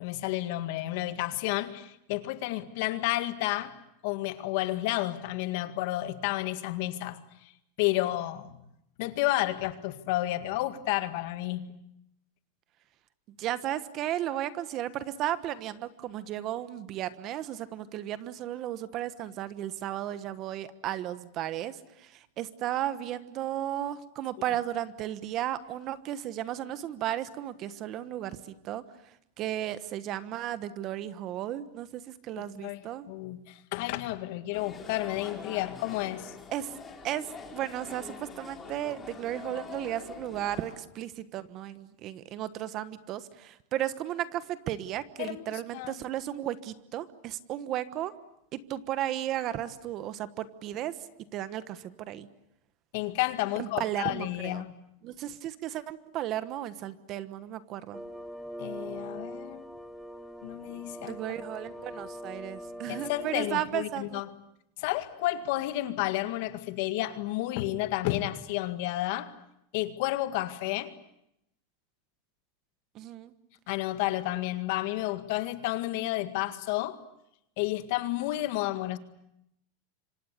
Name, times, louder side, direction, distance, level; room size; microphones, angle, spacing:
voice 1, 0.0-3.8 4.0-7.2 7.8-8.6 9.0-11.6 32.4-32.8 33.1-36.3 45.2-45.9 52.9-54.7 58.6-59.7 60.4-61.2 62.9-64.3 64.8-69.3 69.7-70.9 73.7-77.0 77.6-79.0, left 16 dB, 55° left, 2.0 m, -31 dB
voice 2, 13.4-33.1 36.5-36.7 37.0-48.1 48.5-51.0 51.3-52.3 53.6-54.7 55.0-58.0 61.0-64.2 72.9-73.3, right 12 dB, 35° right, 1.3 m, -34 dB
sound 1, 34.5-40.8, left 5 dB, 15° left, 3.3 m, -44 dB
sound 2, 57.9-63.6, equal, 5° right, 1.3 m, -42 dB
26.5 x 26.0 x 8.4 m
supercardioid pair, 160°, 0 cm